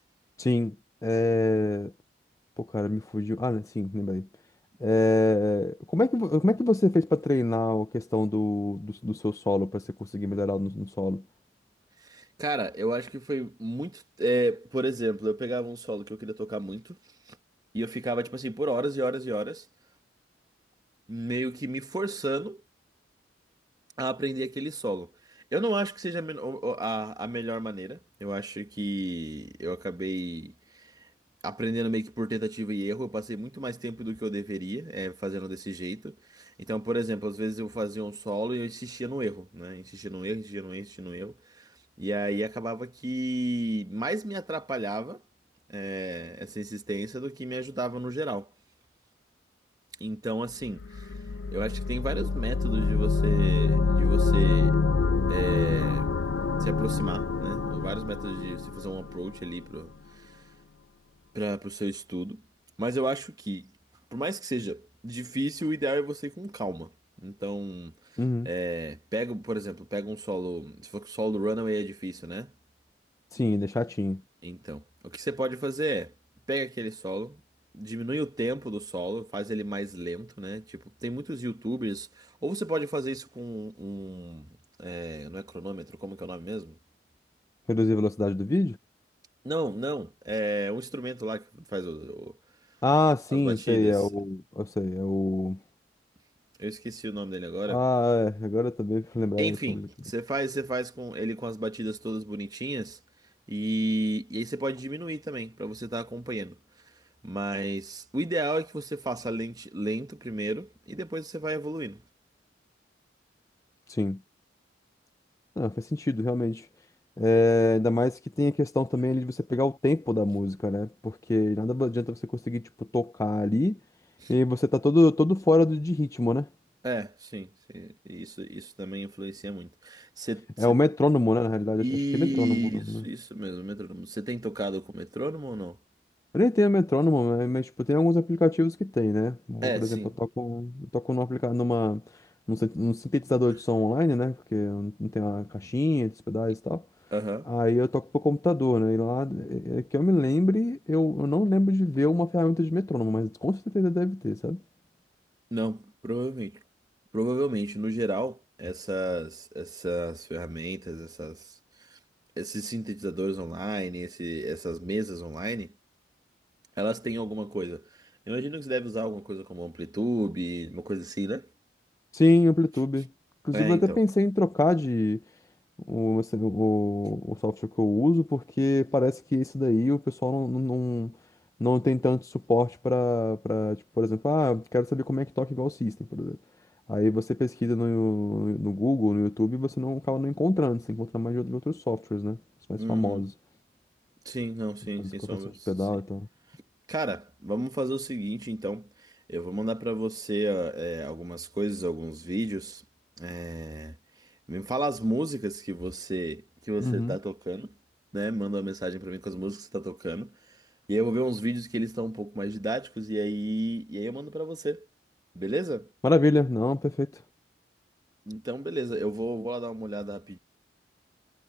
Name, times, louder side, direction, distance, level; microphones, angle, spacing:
voice 1, 0.4-0.8 1.0-1.9 2.6-4.3 4.8-11.2 68.2-68.5 73.3-74.2 87.7-88.8 92.8-95.6 97.7-99.6 113.9-114.2 115.6-116.7 117.2-123.8 124.3-126.5 130.6-133.0 136.3-146.8 147.5-154.6 172.1-173.1 173.4-175.2 175.9-181.1 181.6-186.4 186.9-192.4 192.7-193.3 195.0-195.1 195.7-196.3 206.8-207.2 216.0-217.2, left 2 dB, 15° left, 0.4 m, -25 dB
voice 2, 12.0-17.0 17.3-17.4 17.7-19.6 21.1-22.6 24.0-31.1 31.4-41.7 42.0-45.2 45.7-48.5 50.0-51.1 51.5-54.8 55.3-56.1 56.6-60.3 61.3-62.4 62.8-63.7 64.1-66.9 67.2-67.9 68.4-72.5 74.4-76.1 76.5-77.4 77.7-86.7 89.4-92.3 93.3-94.0 96.6-97.8 99.4-103.0 103.5-106.5 107.2-112.0 124.2-124.3 126.8-130.7 131.8-135.8 139.6-140.1 147.1-147.5 155.5-156.6 157.1-161.5 161.8-162.0 162.4-165.7 166.8-167.9 168.3-171.5 173.5-174.0 192.8-193.3 194.2-195.7 196.9-202.8 203.2-204.0 204.5-207.7 208.1-210.3 210.9-214.9 215.3-215.9 218.3-220.4, right 1 dB, 20° right, 1.1 m, -32 dB
sound 1, 50.8-59.6, left 4 dB, 80° left, 0.5 m, -26 dB
head